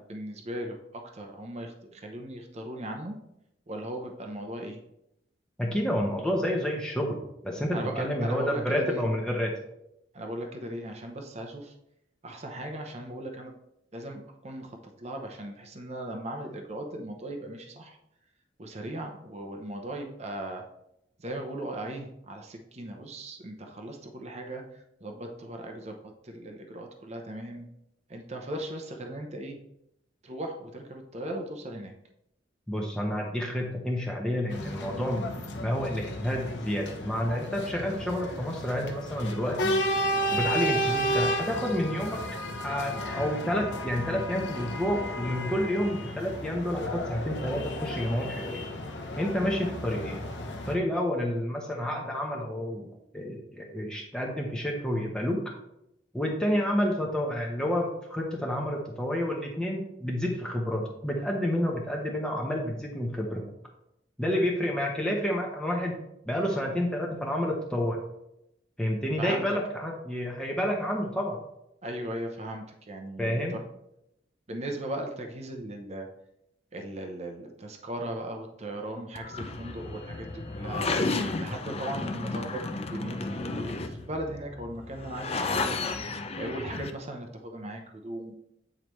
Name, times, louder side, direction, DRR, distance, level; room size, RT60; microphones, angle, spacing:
voice 1, 0.0-3.2 3.7-4.8 7.7-9.0 10.1-11.7 12.2-13.5 13.9-18.0 18.6-20.6 21.2-24.6 25.0-26.0 26.2-27.7 28.1-29.6 30.2-31.9 69.2-69.6 71.8-73.4 74.5-76.1 76.7-80.3 80.6-82.6 82.9-85.7 86.4-88.3, right 1 dB, 40° right, 3 dB, 0.8 m, -38 dB
voice 2, 5.6-7.2 7.4-9.5 32.7-35.3 35.6-39.7 40.3-42.2 42.6-48.6 49.2-50.2 50.7-52.9 53.1-55.4 56.1-63.4 64.2-66.0 66.3-68.0 68.8-71.4 73.2-73.6, equal, 5° left, -1 dB, 0.9 m, -29 dB
sound 1, 34.5-50.8, equal, 85° left, 0.9 m, -33 dB
sound 2, 79.2-86.9, left 3 dB, 35° left, 0.5 m, -33 dB
8.8 x 4.8 x 3.1 m, 0.81 s
head